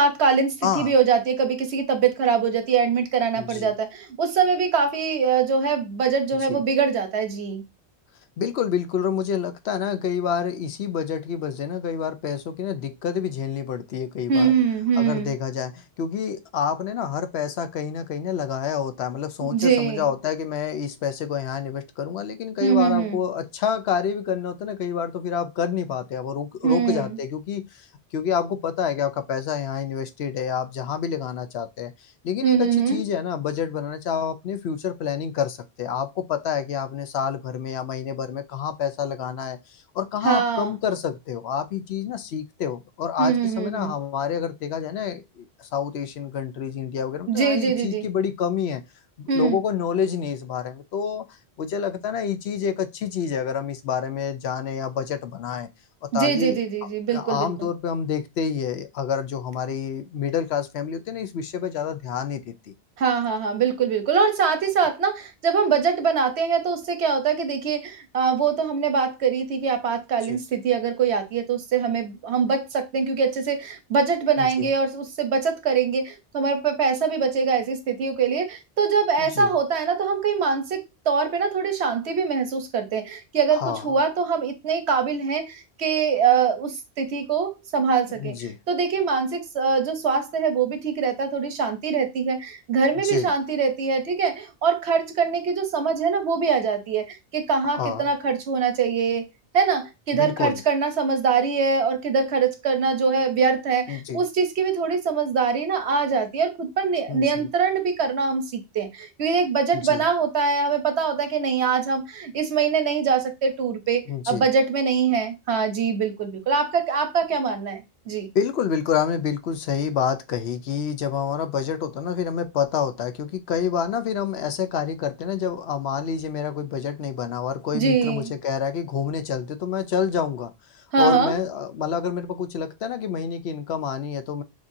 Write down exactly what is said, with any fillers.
आपातकालीन स्थिति भी हाँ। हो जाती है, कभी किसी की तबीयत खराब हो जाती है, एडमिट कराना पड़ जी। जाता है। उस समय भी काफ़ी अ, जो है बजट जो है वो जी। बिगड़ जाता है। जी। बिल्कुल, बिल्कुल और मुझे लगता है ना कई बार इसी बजट की वजह से ना कई बार पैसों की ना दिक्कत भी झेलनी पड़ती है कई बार, हुँ, अगर हुँ। देखा जाए। क्योंकि आपने ना हर पैसा कहीं न कहीं ना लगाया होता है मतलब सोचा-समझा जी। होता है कि मैं इस पैसे को यहाँ इन्वेस्ट करूँगा लेकिन कई हुँ, हुँ, बार आपको हुँ। अच्छा कार्य भी करना होता है ना कई बार तो फिर आप कर नहीं पाते हैं, वो रुक रुक जाते हुँ। हैं क्योंकि क्योंकि आपको पता है कि आपका पैसा यहाँ इन्वेस्टेड है, आप जहाँ भी लगाना चाहते हैं। लेकिन हुँ, एक हुँ, अच्छी चीज़ हुँ। है ना बजट बनाना चाहे आप अपनी फ्यूचर प्लानिंग कर सकते हैं। आपको पता है कि आपने साल भर में या महीने भर में कहाँ पैसा लगाना है और कहाँ आप कम हाँ। कर सकते हो। आप ये चीज़ ना सीखते हो और हुँ, आज के हुँ, समय हुँ, ना हुँ। हमारे अगर देखा जाए ना साउथ एशियन कंट्रीज़, इंडिया वगैरह में तो जी, यहाँ ये जी, जी, चीज़ की जी। बड़ी कमी है। लोगों को हुँ। नॉलेज नहीं है इस बारे में। तो मुझे लगता है ना ये चीज़ एक अच्छी चीज़ है अगर हम इस बारे में जानें या बजट बनाएँ और जी, ताकि जी, जी, जी, जी। अ, बिल्कुल, आम बिल्कुल। तौर पे हम देखते ही हैं अगर जो हमारी मिडल क्लास फैमिली होती है ना इस विषय पे ज़्यादा ध्यान नहीं देती। हाँ, हाँ, हाँ। बिल्कुल, बिल्कुल और साथ ही साथ ना जब हम बजट बनाते हैं तो उससे क्या होता है कि देखिए अ, वो तो हमने बात करी थी कि आपातकालीन जी। स्थिति अगर कोई आती है तो उससे हमें हम बच सकते हैं क्योंकि अच्छे से बजट बनाएँगे जी। और उससे बचत करेंगे तो हमारे प पैसा भी बचेगा ऐसी स्थितियों के लिए। तो जब ऐसा जी। होता है ना तो हम कहीं मानसिक तौर पे ना थोड़ी शांति भी महसूस करते हैं कि अगर कुछ हाँ। हुआ तो हम इतने काबिल हैं कि अ, उस स्थिति को सँभाल सकें। जी। तो देखिए मानसिक स जो स्वास्थ्य है वो भी ठीक रहता है, थोड़ी शांति रहती है, घर में भी जी। शांति रहती है, ठीक है? और खर्च करने की जो समझ है ना वो भी आ जाती है कि कहाँ हाँ। कितना खर्च होना चाहिए, है ना? किधर खर्च बिल्कुल। करना समझदारी है और किधर खर्च करना जो है व्यर्थ है। जी। उस चीज़ की भी थोड़ी समझदारी ना आ जाती है और खुद पर नि जी। नियंत्रण भी करना हम सीखते हैं। क्योंकि एक बजट बना जी। होता है, हमें पता होता है कि नहीं आज हम इस महीने नहीं जा सकते टूर पे, अब जी। बजट में नहीं है। हाँ जी, बिल्कुल, बिल्कुल। आपका क आपका क्या मानना है? जी। बिल्कुल, बिल्कुल। आपने बिल्कुल सही बात कही कि जब हमारा बजट होता है ना फिर हमें पता होता है क्योंकि कई बार ना फिर हम ऐसे कार्य करते हैं ना जब अ, मान लीजिए मेरा कोई बजट नहीं बना हुआ और कोई मित्र मुझे जी। कह रहा है कि घूमने चलते तो मैं चल जाऊँगा। हाँ, और मैं हाँ। अ, मतलब अगर मेरे को कुछ लगता है ना कि महीने की इनकम आनी है तो मैं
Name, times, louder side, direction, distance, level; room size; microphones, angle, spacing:
voice 1, 0.0-7.6 14.3-15.3 19.4-20.1 22.6-23.2 26.6-27.2 32.4-33.0 40.2-40.7 43.2-43.9 47.3-48.1 49.3-49.6 56.1-57.5 63.0-118.3 127.7-128.3 130.9-131.4, right 6 dB, 90° right, 1.1 m, -23 dB
voice 2, 0.6-0.9 3.4-3.7 6.5-6.6 8.4-14.5 15.0-27.9 28.1-31.9 32.2-48.8 49.2-51.2 51.6-55.7 56.1-56.6 57.1-62.7 70.2-70.4 74.4-74.7 79.2-79.5 83.5-84.0 88.2-88.6 93.0-93.3 97.6-98.0 100.1-100.6 103.9-104.2 107.1-107.5 109.7-110.0 114.1-114.5 118.3-134.4, left 8 dB, 80° left, 0.9 m, -28 dB
6.3 x 2.5 x 2.6 m
omnidirectional pair, 1.1 m